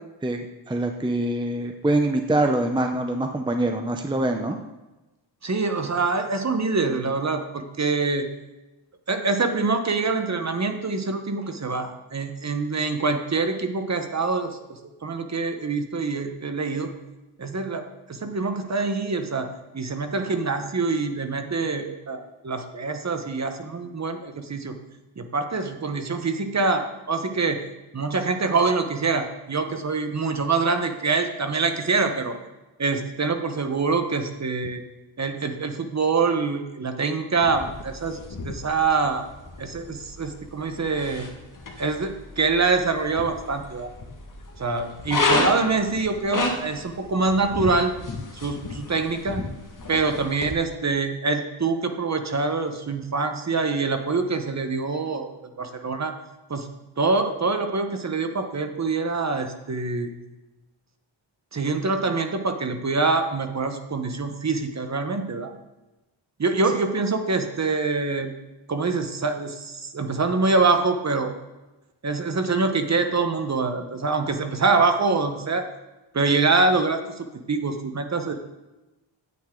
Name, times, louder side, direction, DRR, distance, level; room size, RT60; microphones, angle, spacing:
voice 1, 0.2-4.6, right 1 dB, 10° right, 5 dB, 0.6 m, -24 dB
voice 2, 5.4-8.3 9.1-14.6 15.0-16.9 17.4-24.7 25.2-27.6 27.9-32.3 32.8-34.8 35.2-39.2 39.6-41.3 41.8-43.9 44.6-47.9 48.3-49.4 49.9-55.3 55.6-56.1 56.5-56.7 57.0-60.1 61.5-65.5 66.4-68.3 68.7-71.3 72.0-75.6 76.1-78.3, right 4 dB, 35° right, 7 dB, 1.1 m, -25 dB
sound 1, 37.4-50.5, left 2 dB, 40° left, 1.8 m, -32 dB
16.0 x 9.4 x 3.8 m, 1.1 s
wide cardioid pair, 155°, 49 cm